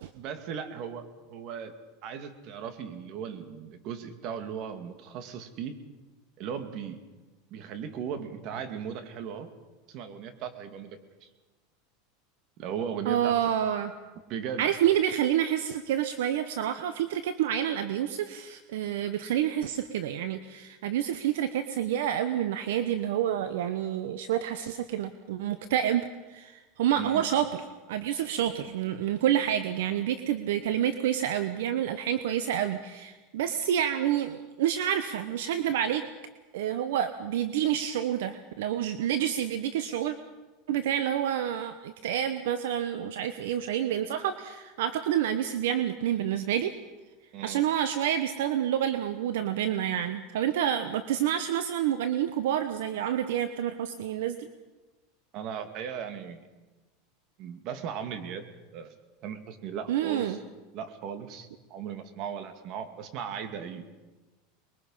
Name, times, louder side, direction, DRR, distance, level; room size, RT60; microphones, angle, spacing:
voice 1, 0.1-1.7 2.0-5.8 6.4-7.0 7.5-9.5 9.9-11.3 12.6-13.4 14.3-14.7 27.0-27.2 47.3-47.6 55.3-56.4 57.4-58.4 58.7-58.9 59.2-60.4 60.7-63.9, right 7 dB, 50° right, 8 dB, 2.4 m, -37 dB
voice 2, 13.1-13.9 14.6-26.0 26.3-27.6 27.9-36.0 36.5-40.1 40.7-46.7 47.4-54.5 59.9-60.4, right 10 dB, 80° right, 10 dB, 1.0 m, -28 dB
23.5 x 22.0 x 5.7 m, 1.2 s
supercardioid pair, 115°, 0 cm